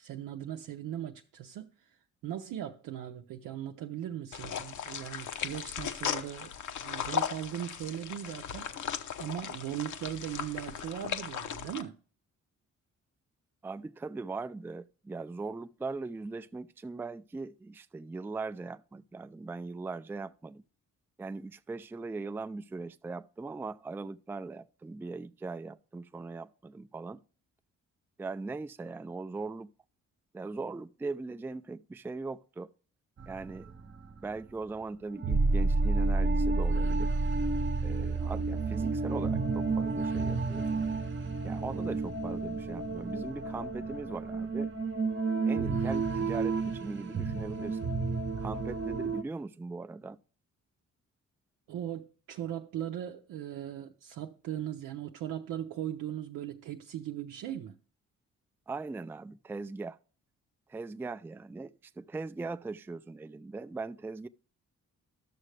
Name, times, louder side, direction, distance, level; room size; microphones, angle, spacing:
voice 1, 0.0-1.9 2.2-6.5 6.8-12.0 51.7-57.8, right 11 dB, 85° right, 0.6 m, -39 dB
sound 1, 4.3-11.8, left 8 dB, 65° left, 0.8 m, -37 dB
voice 2, 13.6-20.6 21.2-27.2 28.2-29.7 30.3-32.7 33.3-33.9 34.2-37.1 37.8-40.9 41.4-44.7 45.4-47.9 48.4-50.2 58.7-60.0 60.7-64.3, right 3 dB, 5° right, 0.3 m, -40 dB
sound 2, 33.2-34.5 35.1-49.2, right 3 dB, 35° right, 0.8 m, -30 dB
12.0 x 6.5 x 3.2 m
cardioid pair, 65°, 32 cm